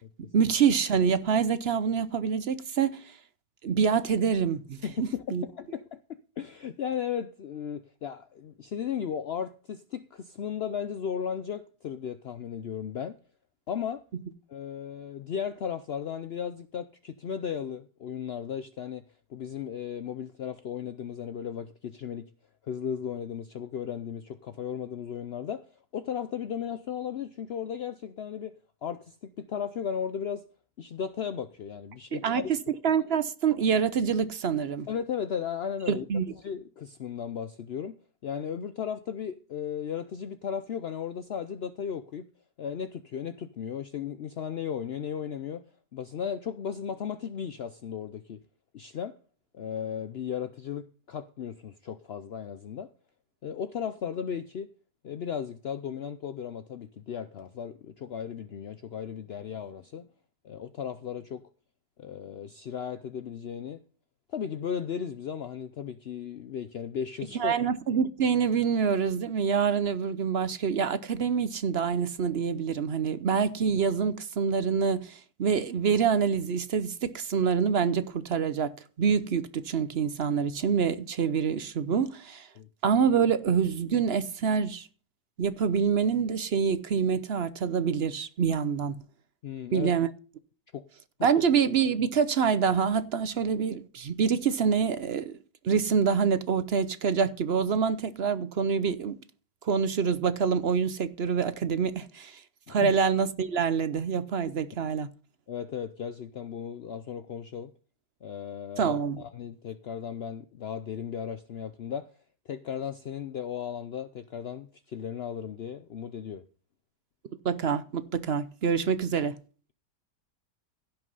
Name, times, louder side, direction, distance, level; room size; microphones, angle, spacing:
voice 1, 0.2-3.1 3.6-5.4 32.1-34.9 35.9-36.3 67.3-82.5 82.8-84.9 85.4-88.9 89.7-90.1 91.2-95.4 95.6-99.2 99.6-102.4 102.7-105.1 108.8-109.2 117.4-119.3, right 6 dB, 55° right, 0.7 m, -26 dB
voice 2, 4.8-13.2 13.7-14.0 14.5-22.3 22.6-25.7 25.9-30.5 30.8-32.5 34.9-36.1 36.3-38.0 38.2-42.3 42.6-45.7 45.9-48.4 48.7-49.1 49.5-52.9 53.4-54.7 55.0-60.1 60.4-61.4 62.0-63.8 64.3-67.5 82.5-82.7 89.4-89.9 90.7-90.9 91.2-91.3 102.7-102.9 105.5-107.7 108.2-112.1 112.5-116.4, left 8 dB, 70° left, 0.5 m, -35 dB
16.5 x 5.9 x 5.5 m
omnidirectional pair, 1.9 m